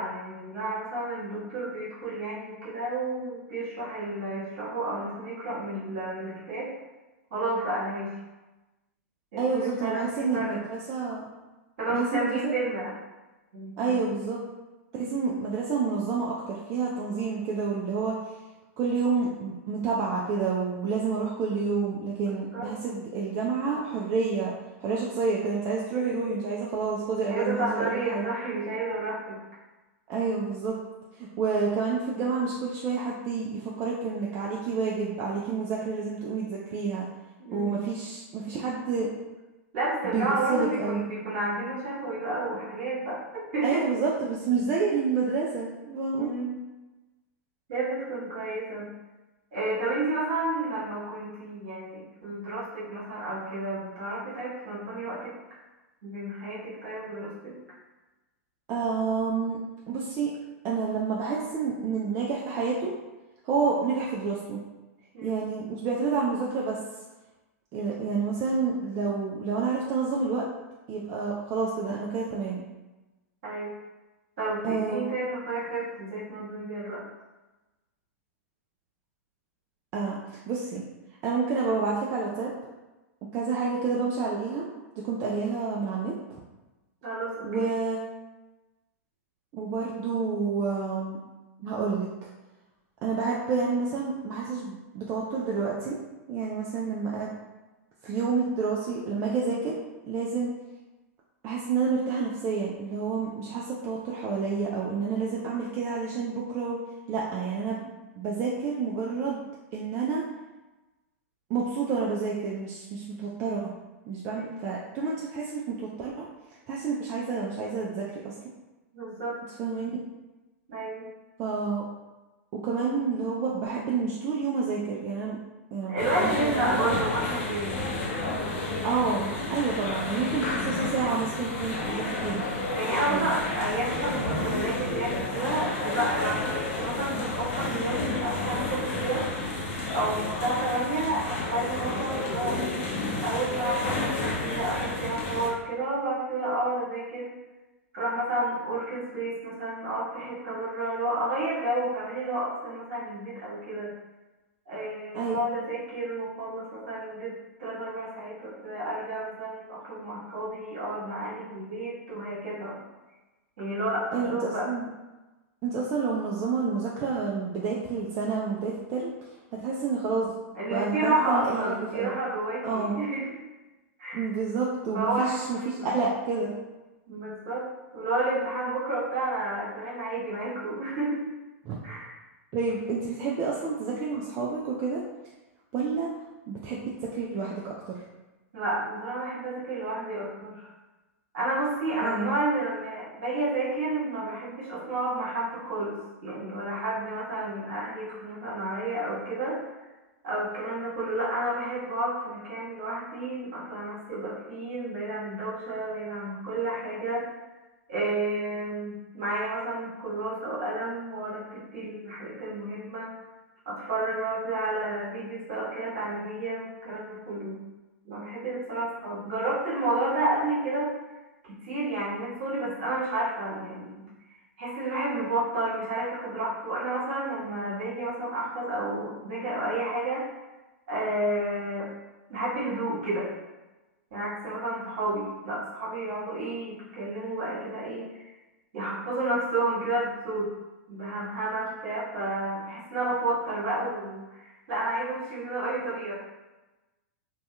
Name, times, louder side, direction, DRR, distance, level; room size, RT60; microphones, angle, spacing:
voice 1, 0.0-6.7 7.3-8.1 9.3-10.6 11.8-12.9 13.5-14.2 22.2-22.7 27.3-29.4 37.4-37.8 39.7-43.2 43.5-43.8 46.1-46.5 47.7-48.9 49.5-55.6 56.0-57.6 65.1-65.5 73.4-73.7 74.4-77.0 87.0-87.7 114.3-114.5 118.9-119.4 120.7-121.1 125.9-127.9 132.7-139.3 139.9-142.9 143.2-147.3 147.9-153.9 154.7-162.8 163.6-164.7 170.5-173.4 174.0-174.2 174.9-176.0 177.1-177.7 177.9-181.2 181.8-182.1 188.5-190.7 191.3-196.0 196.2-199.6 200.2-207.2 207.9-213.1 213.6-217.6 218.0-220.9 221.5-224.1 224.6-230.3 230.9-231.9 232.3-233.3 234.1-238.3 238.7-240.5 240.9-246.1, right 2 dB, 60° right, -7 dB, 1.3 m, -31 dB
voice 2, 9.4-11.3 11.9-12.5 13.8-14.4 14.9-18.3 18.8-24.5 24.8-28.2 30.1-30.7 31.2-37.1 37.5-39.1 40.1-41.0 43.6-46.3 58.7-59.6 59.9-60.3 60.6-62.9 63.4-64.6 65.2-66.8 67.7-70.5 70.9-72.6 74.6-75.1 79.9-80.2 80.5-80.8 81.2-82.5 83.3-84.7 85.0-86.1 87.4-88.0 89.5-91.2 91.6-92.3 93.0-96.0 96.3-97.4 98.0-99.8 100.0-100.5 101.4-106.8 107.1-107.8 108.2-109.4 109.7-110.2 111.5-113.7 114.1-116.3 116.7-118.3 119.6-120.0 121.4-121.8 122.5-125.4 125.7-127.0 128.8-132.5 133.1-133.4 155.1-155.4 164.1-164.9 165.6-170.3 170.7-172.1 172.6-173.0 174.1-176.5 181.6-181.8 182.5-185.0 185.7-186.1 186.5-186.8 187.1-188.0 192.0-192.4, right 5 dB, 35° right, -3 dB, 0.4 m, -29 dB
sound 1, 126.0-145.5, left 2 dB, 60° left, 0.6 m, -31 dB
2.6 x 2.3 x 2.2 m, 1.1 s
hypercardioid pair, 105°, 8 cm